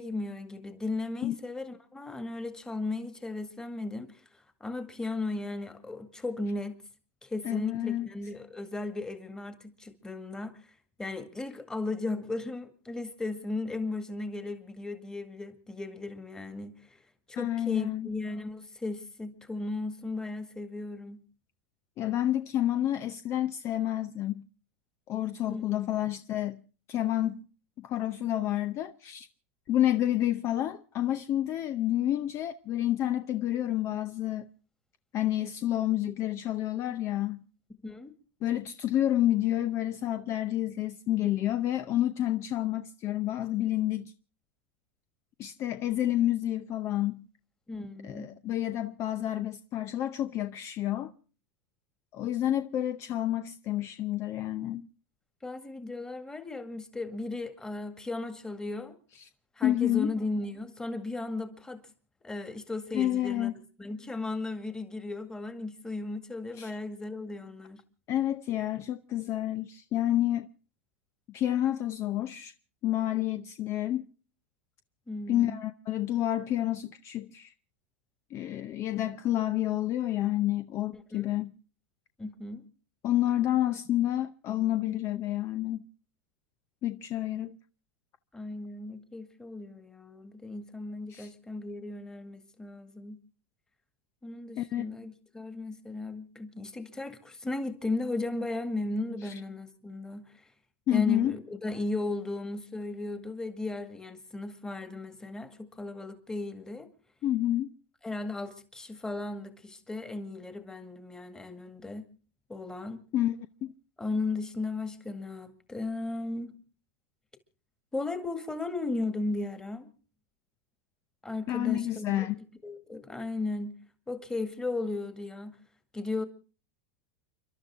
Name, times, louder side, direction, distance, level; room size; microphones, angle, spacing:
voice 1, 0.0-6.8 7.2-17.0 17.3-21.2 25.5-25.8 37.8-38.1 47.7-48.3 55.4-58.9 59.6-61.9 62.2-63.5 63.8-67.8 75.1-75.6 80.9-81.4 82.2-82.7 88.3-93.2 94.2-100.4 100.9-106.9 108.0-112.1 112.5-113.0 114.0-116.6 117.9-119.9 121.2-122.3 122.6-123.8 124.1-125.6 125.9-126.2, left 2 dB, 10° left, 2.0 m, -36 dB
voice 2, 7.4-8.1 17.4-18.1 22.0-24.4 25.1-26.6 26.9-27.4 27.8-29.3 29.7-34.5 35.1-37.4 38.4-44.1 45.4-47.2 48.0-51.1 52.1-54.8 59.2-59.3 59.6-60.1 62.9-63.5 66.6-66.7 68.1-70.5 71.3-72.5 72.8-74.1 75.3-77.5 78.3-81.5 83.0-85.8 86.8-87.6 91.1-91.3 94.6-94.9 99.2-99.3 100.9-101.4 107.2-107.7 113.1-113.4 113.6-113.7 121.5-122.4, left 13 dB, 40° left, 0.7 m, -29 dB
30.0 x 12.0 x 3.6 m
supercardioid pair, 125°, 7 cm